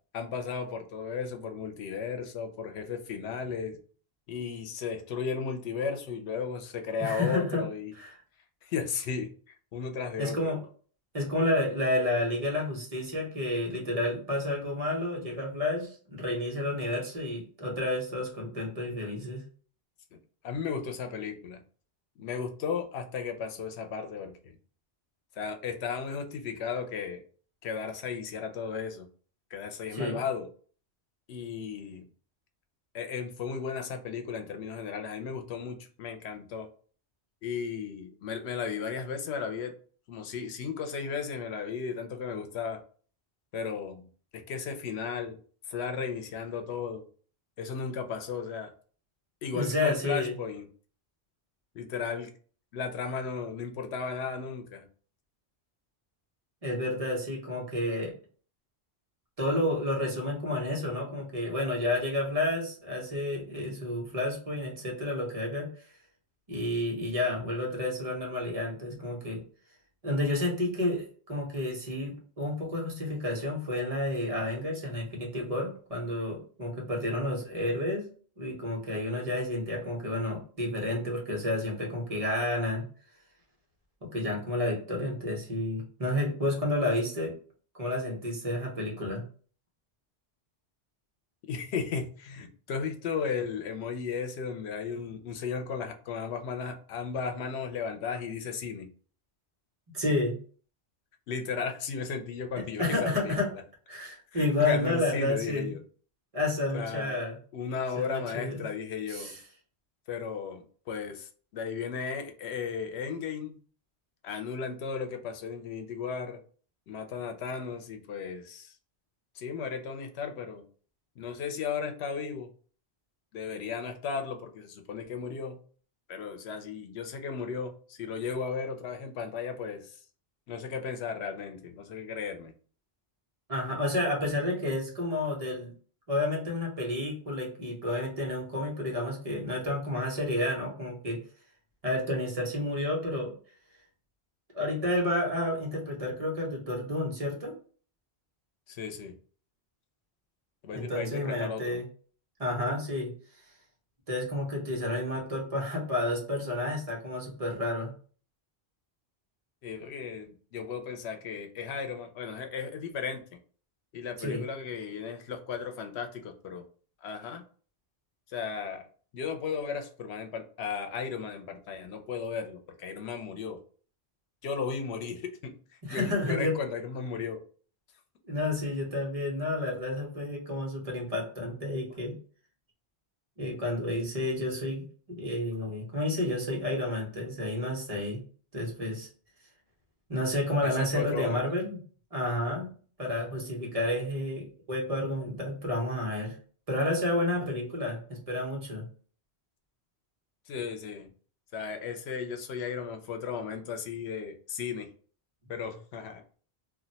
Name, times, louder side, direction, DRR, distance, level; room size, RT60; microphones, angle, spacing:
voice 1, 0.1-3.8 4.3-7.9 8.6-10.5 20.4-21.6 22.2-24.6 25.4-27.2 27.6-29.1 29.5-30.5 31.3-32.0 32.9-36.7 37.4-39.7 40.1-42.8 43.5-44.1 44.3-45.4 45.7-47.0 47.6-48.7 49.4-50.7 51.7-52.3 52.7-54.9 91.5-98.9 101.3-103.3 104.3-105.8 106.7-107.2 107.5-109.4 110.1-113.6 114.2-116.4 116.9-118.7 119.4-120.6 121.2-122.5 123.3-125.6 126.1-130.0 130.5-132.5 148.7-149.1 150.6-151.8 159.6-163.2 163.9-166.6 167.0-167.4 168.3-168.9 169.1-173.6 174.4-175.5 175.9-177.4 190.6-191.4 200.5-201.1 201.5-204.9 205.5-206.2, left 6 dB, 85° left, 5 dB, 0.8 m, -35 dB
voice 2, 7.0-7.6 8.0-8.1 10.2-10.6 11.1-19.4 29.9-30.2 49.5-50.4 56.6-58.1 59.4-65.7 66.5-69.4 70.0-78.0 78.4-82.9 84.0-87.3 87.8-89.2 99.9-100.4 102.8-103.5 103.9-105.7 106.3-107.4 108.0-108.6 109.1-109.3 133.5-135.7 136.1-141.2 141.8-143.3 144.5-147.5 150.7-151.8 152.4-153.1 154.1-157.9 164.2-164.4 175.8-176.5 178.3-182.2 183.4-188.2 188.5-189.1 190.1-191.8 192.1-192.7 193.0-196.4 196.7-198.8, left 1 dB, 40° right, -1 dB, 0.9 m, -30 dB
2.4 x 2.1 x 3.9 m, 0.43 s
omnidirectional pair, 1.1 m